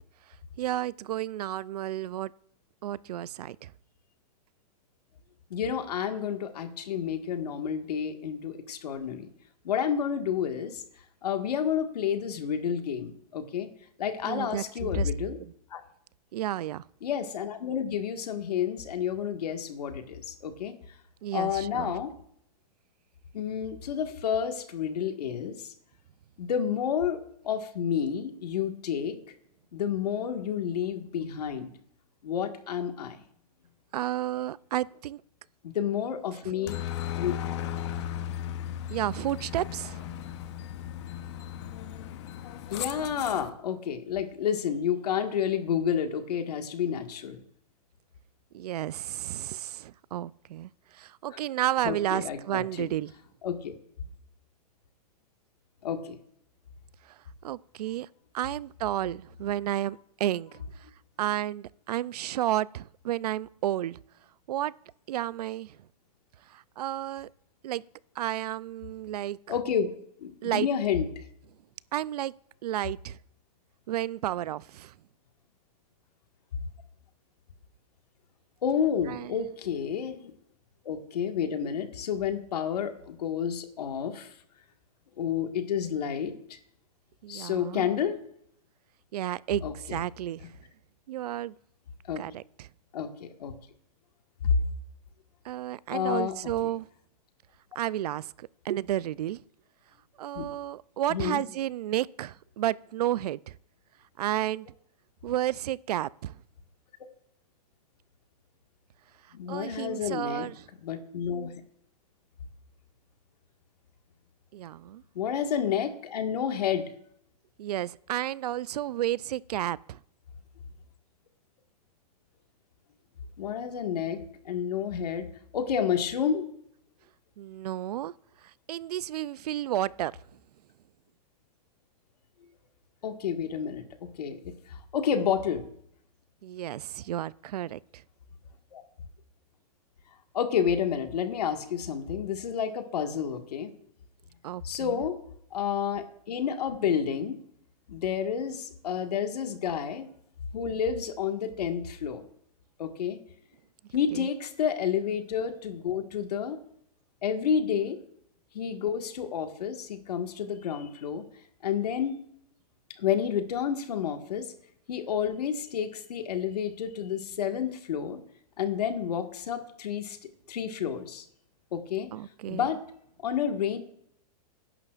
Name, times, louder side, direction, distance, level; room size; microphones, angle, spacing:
voice 1, 0.6-2.3 2.8-3.7 14.2-15.1 15.4-15.5 16.3-16.8 21.2-21.9 33.9-35.2 38.9-40.1 48.5-50.7 51.0-53.1 57.4-58.1 58.3-60.6 61.2-64.0 64.5-64.7 65.1-65.8 66.5-67.3 67.6-67.8 68.2-69.4 70.4-70.7 71.9-72.3 72.6-73.2 73.9-74.9 79.1-79.3 87.2-87.9 89.1-90.5 91.1-91.5 92.2-92.7 95.4-96.9 97.8-99.4 100.2-103.5 104.2-104.7 105.2-106.3 109.5-110.6 114.5-115.0 117.6-120.0 127.4-128.1 128.7-130.1 136.4-138.0 144.4-145.0 154.1-154.3 172.1-172.7, right 13 dB, 75° right, 0.4 m, -32 dB
voice 2, 5.5-9.3 9.6-10.8 11.2-13.7 14.0-15.4 15.7-15.8 17.0-20.8 21.3-22.1 23.3-25.7 26.4-29.2 29.7-31.7 32.2-33.2 35.6-36.8 37.2-37.4 42.7-47.4 51.3-51.4 51.8-52.9 53.4-53.8 55.8-56.2 69.5-69.9 70.2-71.2 78.6-80.3 80.9-84.3 85.2-86.6 87.3-88.2 89.6-90.0 92.1-92.3 92.9-93.5 94.4-94.6 95.9-96.3 96.6-96.7 100.3-100.5 101.1-101.4 109.3-110.5 110.8-111.5 115.2-116.9 123.4-124.2 124.5-125.3 125.5-126.5 133.0-135.7 138.7-138.8 140.3-143.7 144.6-145.2 145.5-147.4 147.9-150.1 150.5-152.3 152.8-153.2 153.9-156.6 157.2-158.0 158.5-161.2 161.6-162.2 163.0-164.5 164.9-168.2 168.6-170.2 170.5-171.3 171.7-172.1 172.5-172.8 173.2-173.8, left 8 dB, 80° left, 1.7 m, -30 dB
Aircraft, 36.7-43.5, left 11 dB, 45° left, 0.9 m, -36 dB
21.5 x 11.0 x 2.5 m
hypercardioid pair, 160°, 20 cm